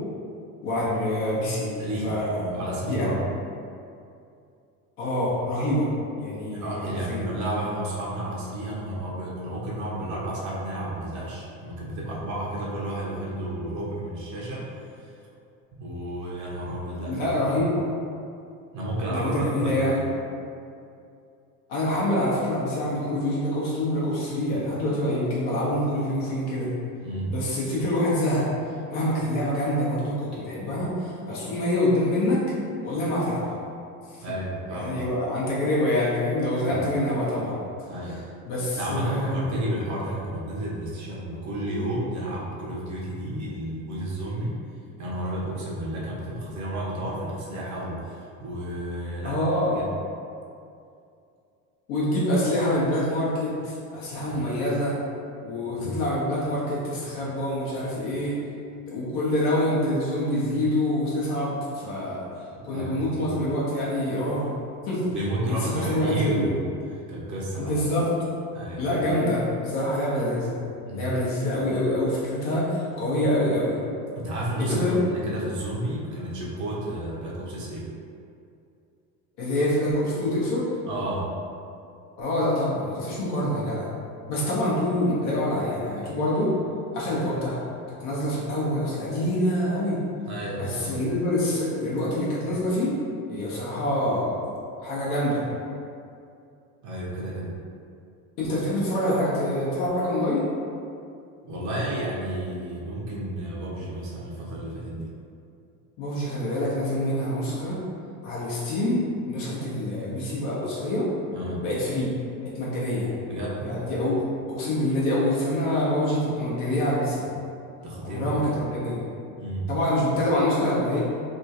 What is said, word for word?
وعن بي سي ف ليه؟ على ستيم؟ يعني اه رهيبه اه يعني اللعبة في كلها واحنا واصحابنا على ستيم، يا نهار ابيض كنا ممكن نقعد بالاربع ساعات نلعب وما نزهقش. لما كانت بتبقى اربعة كده كل واحد واخد له ربع من الشاشة، ويا نهار ابيض لا لا كان. رهيبه. انا ممكن العب التجربه اكتر من جديده كده يعني. كمان. انا بحمل على فكره من ساعه ما نزلوا فيرجن بلاك اوبس اتنين وبلاك اوبس تلاتة، يعني لحد دلوقتي بقى يمكن بلعبهم كل فين وفين كده. امم. بس الفكره الواحد زهق. مهما كانت اللعبه جامده برضه كنت بتحبها، بس طول ما هي قدام منك والله ما هتلعبها. ايوه يعني فاهمك. عن تجربه يعني فاهم، لو زهقت منها بقى طبعا. ايوه. يا بس عم انت آه، فكرتني بالحوار ده، احنا كنا بننزل البلاي ستيشن كل يوم نلعب كول اوف ديوتي دي الويز الزومبي. يا نهار ابيض اقسم بالله كانت بتبقى خطيره، ونقعد نطور في الاسلحه و... و... لا لا كانت اه جامده. وتجيب اسلحه من البلاك ماركت، اسلحه مميزه، وتطلع من البلاك ماركت تستخبى ومش عارف ايه. وكل راوند الزومبي يزيدوا وتصعب، فكنا ايوه بنموت معظم الوقت يعني رعب. ريموت بس رش في اخر كتير، الاخر وكانت قصه بقى. بالظبط. ايوه. لا جامده بصراحه، لعبه لذيذه. لعبه لذيذه قوي قوي قوي، فكرتها قويه قوي قوي. انت عارف ميزه وصل كمان كده في الزومبي ما كانتش بقوه بلاك اوبس ثلاثة. اللي هي في بلاك اوبس اتنين تقصد؟ اه. اه لا طبعا مفيش مقارنه يا جدع. بس طبعا اتنين لا يعلى عليها، يعني اتنين برضه اخدت وقتها، كانت نازله في الاول بس قديمه قوي. ايوه بس فاهم. بالنسبه للس- للوقت اللي كانت نازله فيه، هي بصراحه حاجه جامده. ايوه كده كده. انت بتحب تتفرج على حاجه، تلعب حاجه اونلاين؟ والله يعني ممكن بابجي مثلا الفتره اللي فاتت دي. بابجي خلي بالك نازل منها نسخه على الستيم، نسخه البي سي بقى الاصليه، اه بقت فري، بقت مجانيه. بجد. يعني دي أو اقسم بالله دي اول سنه بابجي تبقى مجانيه على البي سي. ده خطير عمرها ما قوي كانت ده. مجانيه. امم. طبعا مش بتكلم عن النسخه الاولانيه،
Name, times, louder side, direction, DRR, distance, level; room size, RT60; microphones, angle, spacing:
voice 1, 0.6-1.7 2.0-2.6 2.9-3.1 5.0-5.9 6.2-6.7 7.1-7.3 17.1-17.8 19.1-20.0 21.7-26.7 27.3-28.5 28.9-32.4 32.8-33.5 34.7-37.6 38.4-39.6 49.2-49.8 51.9-54.9 55.4-58.4 58.9-62.2 62.6-64.5 64.8-65.0 65.4-66.5 67.6-68.1 68.8-70.5 70.9-73.8 74.6-75.0 79.4-80.7 82.2-83.9 84.3-86.5 86.9-87.6 88.0-90.0 90.6-92.9 93.3-94.5 94.8-95.4 98.4-100.5 106.0-107.8 108.2-109.0 109.3-111.1 111.6-112.1 112.4-113.1 113.6-117.2 118.0-119.0 119.7-121.0, left 1 dB, 70° left, -7 dB, 1.3 m, -26 dB
voice 2, 1.8-2.2 2.5-3.2 6.5-15.2 15.8-17.5 18.7-20.0 27.0-27.4 34.2-35.1 36.6-36.9 37.9-38.2 38.8-44.6 45.0-49.4 49.7-49.9 54.2-54.4 55.7-56.0 62.6-63.3 65.0-66.5 66.9-67.8 68.5-69.0 70.8-71.1 74.1-77.9 80.9-81.3 90.3-91.0 96.8-97.6 101.4-105.1 111.3-111.7 113.3-113.8 117.8-118.5 119.4-119.7, right 1 dB, 40° right, -5 dB, 1.0 m, -32 dB
3.6 x 2.3 x 2.8 m, 2.5 s
hypercardioid pair, 80°, 44 cm